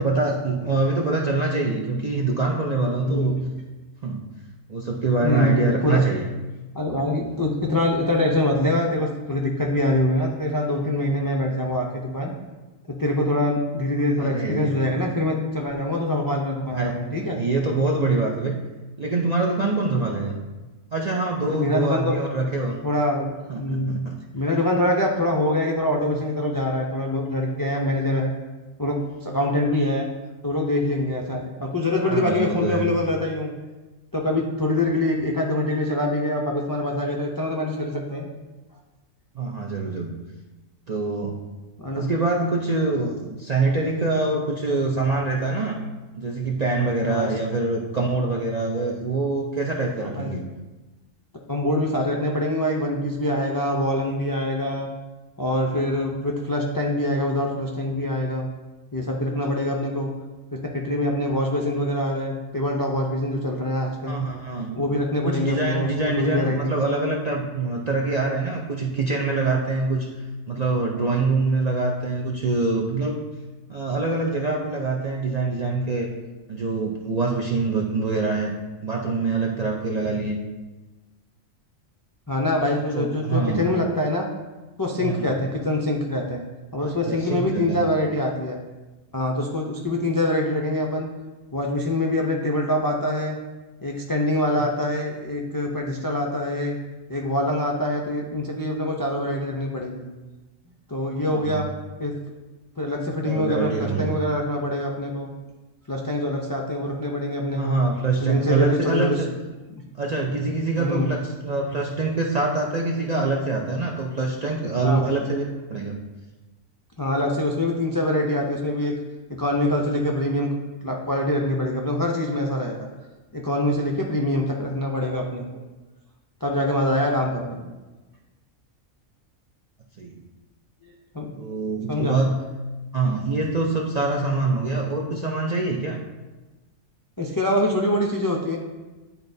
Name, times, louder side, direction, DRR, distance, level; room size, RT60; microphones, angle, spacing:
voice 1, 0.0-3.3 4.0-4.2 4.7-6.3 14.2-14.7 16.7-17.0 17.3-18.6 19.0-20.3 20.9-22.8 23.5-24.2 32.0-32.8 39.3-40.2 40.9-41.4 42.0-45.7 46.1-50.4 64.0-64.8 65.2-70.1 70.5-73.2 73.7-76.1 76.5-78.5 78.8-80.4 82.9-83.6 85.0-85.3 86.8-87.8 94.6-94.7 101.3-101.6 103.2-104.2 107.5-109.3 110.0-115.4 115.7-116.0 130.0-130.2 131.4-132.4 132.9-136.0, right 3 dB, 50° right, -1 dB, 0.5 m, -25 dB
voice 2, 3.0-3.5 5.2-6.1 6.7-12.3 13.0-17.4 20.1-20.2 21.5-22.2 22.8-24.0 24.3-28.3 28.8-30.1 30.4-33.5 34.1-38.3 41.8-42.1 47.0-47.3 50.0-50.4 51.5-54.9 55.4-58.4 58.9-60.1 60.7-64.1 64.7-66.7 82.3-84.3 84.8-86.4 86.7-88.6 89.1-91.1 91.5-93.4 93.8-96.8 97.1-100.1 100.9-101.7 102.0-102.2 102.8-105.3 105.9-107.8 108.2-109.2 109.7-109.8 110.8-111.1 114.8-115.1 117.0-118.9 119.4-120.5 120.8-122.7 123.3-125.5 126.4-127.7 131.1-131.3 131.9-132.2 137.2-138.6, left 1 dB, 35° left, -1 dB, 0.3 m, -24 dB
10.5 x 4.2 x 2.7 m, 1.2 s
omnidirectional pair, 1.4 m